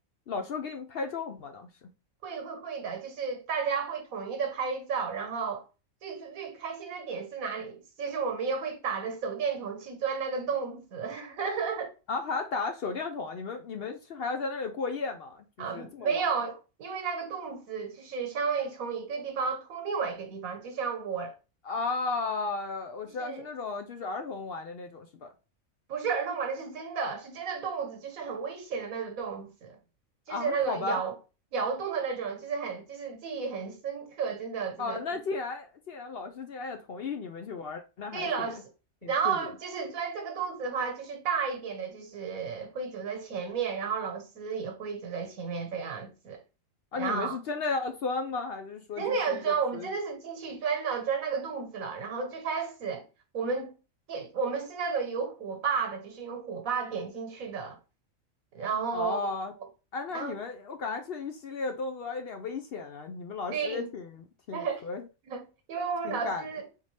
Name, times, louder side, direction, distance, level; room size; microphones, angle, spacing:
voice 1, 0.3-1.7 12.1-16.3 21.6-25.3 30.3-31.0 34.8-38.6 39.0-39.5 46.9-50.0 58.9-59.5 59.9-65.1 66.0-66.4, left 4 dB, 60° left, 0.7 m, -34 dB
voice 2, 2.2-5.6 6.0-11.9 15.6-21.3 23.2-23.4 25.9-29.8 30.3-31.1 31.5-35.0 38.1-38.6 39.0-46.4 46.9-47.4 49.0-53.1 53.3-53.8 54.1-57.8 58.5-59.3 60.1-60.3 63.5-63.9 64.5-64.8 65.2-65.4 65.7-66.6, right 5 dB, 85° right, 1.5 m, -32 dB
4.1 x 3.5 x 3.1 m
omnidirectional pair, 1.4 m